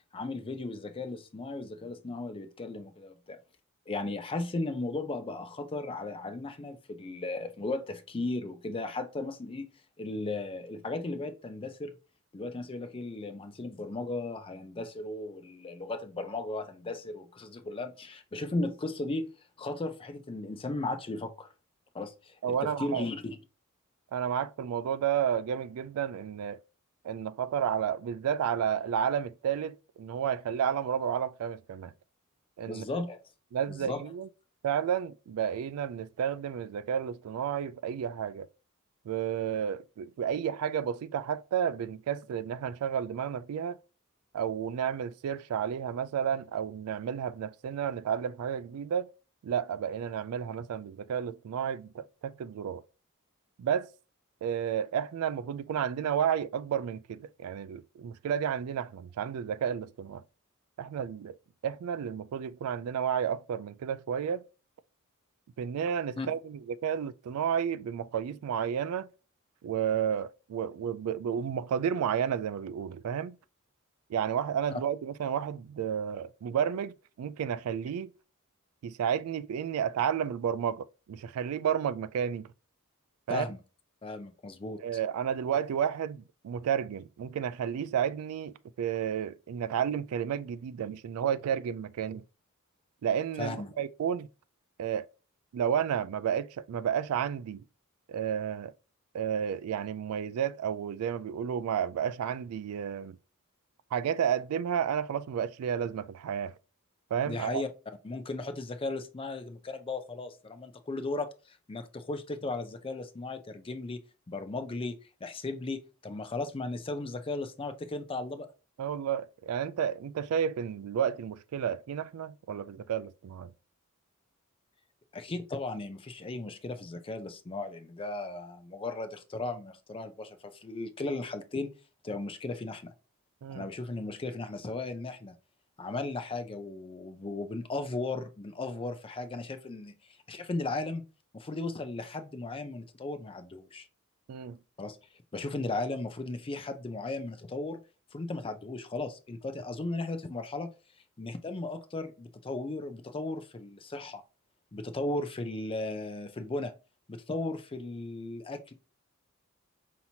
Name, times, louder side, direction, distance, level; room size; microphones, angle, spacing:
voice 1, 0.1-3.4 3.9-9.7 10.0-11.9 12.3-19.3 19.6-21.5 21.9-23.4 32.7-33.2 33.7-34.0 66.2-66.3 74.7-74.8 83.3-83.6 84.0-84.8 93.4-93.8 107.3-107.7 108.0-114.0 114.3-115.0 115.2-118.5 125.1-131.7 132.0-132.9 133.5-135.3 135.8-139.9 140.3-141.0 141.3-143.9 144.8-145.0 145.3-147.8 148.1-150.7 151.2-154.2 154.7-156.7 157.1-158.7, left 2 dB, 25° left, 0.4 m, -36 dB
voice 2, 22.4-23.1 24.1-26.6 27.0-31.9 32.6-33.0 33.5-34.3 34.6-38.5 39.1-43.8 44.3-49.1 49.4-52.8 53.6-53.9 54.4-60.2 60.8-61.4 61.6-64.4 65.6-69.1 69.6-73.4 74.1-78.1 78.8-82.5 83.3-83.5 84.8-92.2 93.0-94.3 94.8-95.1 95.5-97.6 98.1-98.7 99.1-103.2 103.9-106.5 107.1-107.6 118.8-123.5 133.4-133.7 144.3-144.6, right 8 dB, 80° right, 0.3 m, -31 dB
5.7 x 2.9 x 2.7 m
head